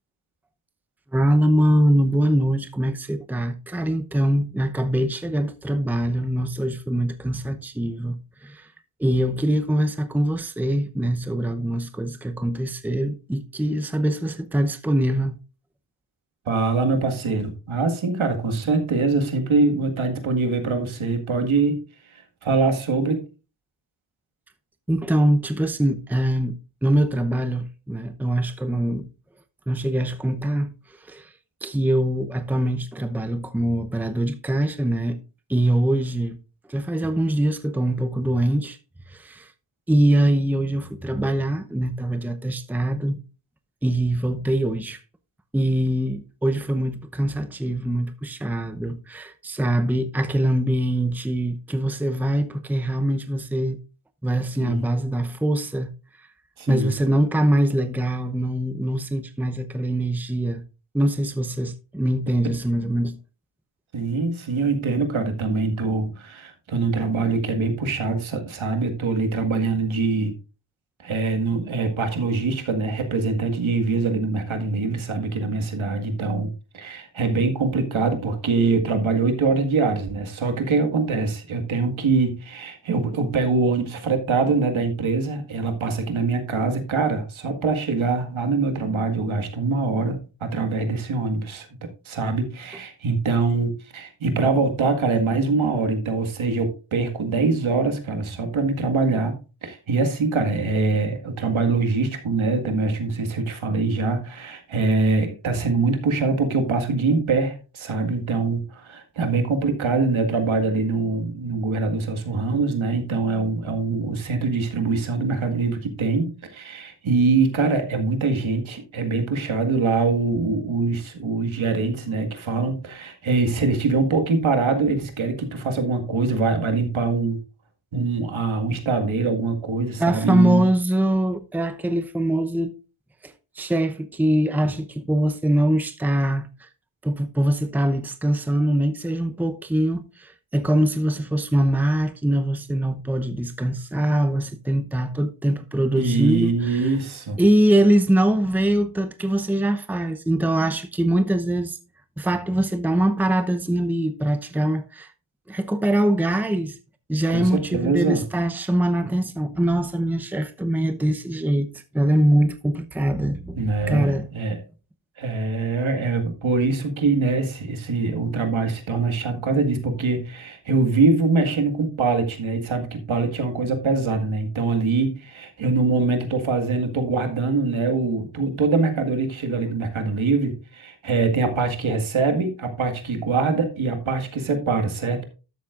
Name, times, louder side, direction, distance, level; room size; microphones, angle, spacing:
voice 1, 1.1-8.7 9.0-15.4 24.9-26.6 26.8-29.1 29.7-30.7 31.1-31.3 31.6-35.2 35.5-36.4 36.7-38.8 39.1-39.5 39.9-43.2 43.8-45.0 45.5-53.8 54.2-55.9 56.7-60.6 60.9-63.1 130.0-132.8 133.2-136.7 137.0-147.0 147.4-151.8 152.2-155.1 155.5-156.8 157.1-164.3, right 1 dB, 5° right, 0.7 m, -23 dB
voice 2, 16.5-21.8 22.4-23.2 54.6-54.8 56.6-56.9 63.9-70.3 71.0-76.5 76.7-91.7 92.1-127.4 127.9-130.6 146.0-147.4 157.3-158.2 163.6-164.6 165.2-185.2, right 4 dB, 70° right, 1.9 m, -23 dB
13.0 x 7.2 x 2.5 m
cardioid pair, 80°, 49 cm